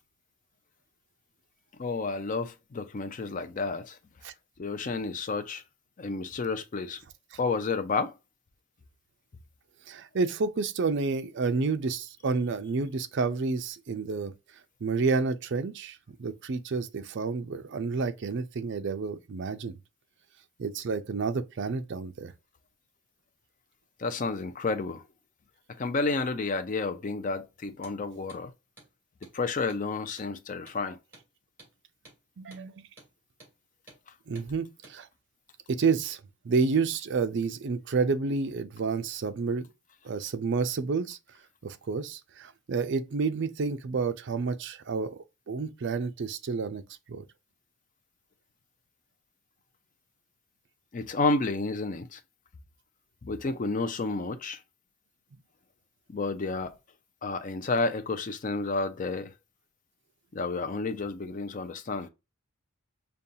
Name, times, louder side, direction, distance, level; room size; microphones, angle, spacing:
voice 1, 1.8-4.0 4.6-5.6 6.0-7.0 7.4-8.2 24.0-25.0 25.7-28.5 29.3-31.0 50.9-52.2 53.2-54.6 56.1-56.8 57.2-59.3 60.3-62.1, left 3 dB, 35° left, 0.4 m, -31 dB
voice 2, 9.9-14.3 14.8-19.8 20.6-22.3 32.4-32.9 34.3-35.1 35.7-39.7 40.0-41.2 41.6-46.8 47.1-47.2, right 4 dB, 50° right, 0.4 m, -30 dB
Hammer, 27.7-28.0 28.3-28.4 28.8-28.9 29.2-29.4 29.7-29.8 30.2-30.3 30.7-30.8 31.1-31.3 31.6-31.7 32.1-32.2 32.5-32.7 33.0-33.1 33.4-33.6 33.9-34.0 34.4-34.5 34.8-35.0, right 2 dB, 10° right, 2.4 m, -53 dB
5.2 x 2.3 x 2.7 m
head